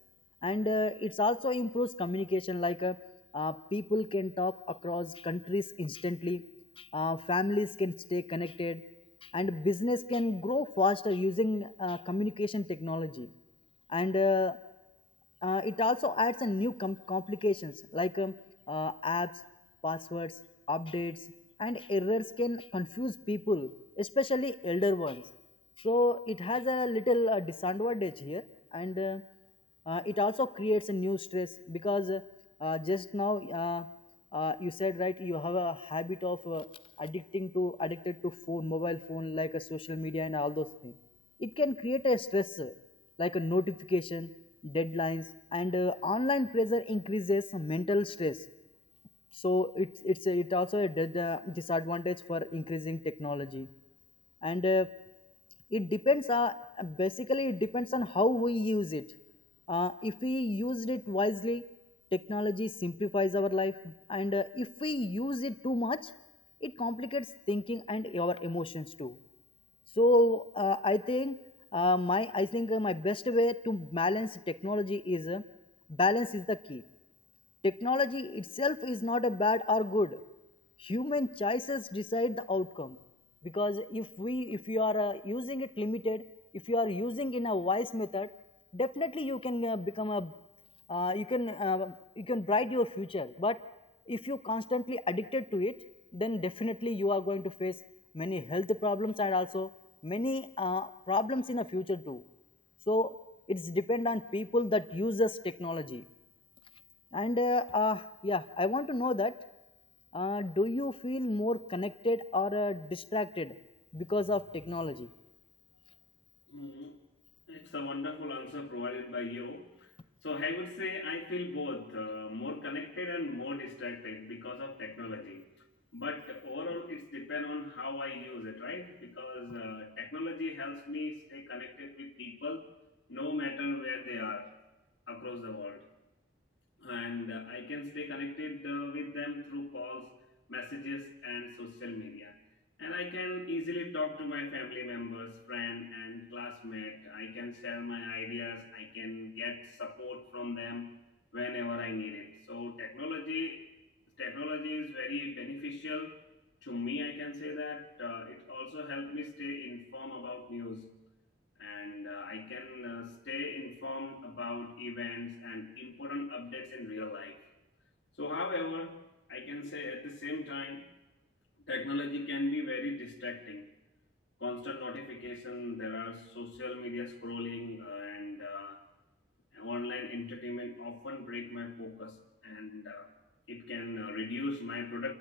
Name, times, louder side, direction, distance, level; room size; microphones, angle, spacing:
voice 1, 0.4-3.0 3.3-4.5 4.8-6.4 6.8-8.8 9.2-13.3 13.9-14.6 15.4-18.3 18.7-19.3 19.8-20.3 20.7-21.2 21.6-23.7 24.0-25.2 25.8-28.4 28.7-29.2 29.9-32.2 32.6-33.9 34.3-36.6 37.0-40.9 41.4-42.7 43.2-44.3 44.6-45.2 45.5-48.4 49.3-53.7 54.4-54.9 55.7-59.0 59.7-61.6 62.1-66.0 66.6-69.2 70.0-71.4 71.7-75.4 75.9-76.8 77.6-80.2 80.8-83.0 83.4-86.2 86.7-88.3 88.7-90.3 90.9-93.6 94.1-95.7 96.1-97.7 98.1-99.7 100.0-102.2 102.9-103.1 103.5-106.0 107.1-109.3 110.1-113.5 113.9-115.1, left 2 dB, 30° left, 0.7 m, -30 dB
voice 2, 116.5-117.0 117.5-119.9 120.2-125.5 125.9-132.6 133.1-134.5 135.1-135.8 136.8-140.1 140.5-142.4 142.8-150.9 151.3-153.6 154.2-156.2 156.6-161.0 161.6-167.4 168.2-169.0 169.3-170.9 171.7-173.7 174.4-178.8 179.5-183.1 183.5-185.1, left 3 dB, 75° left, 2.2 m, -39 dB
28.5 x 12.5 x 8.9 m
head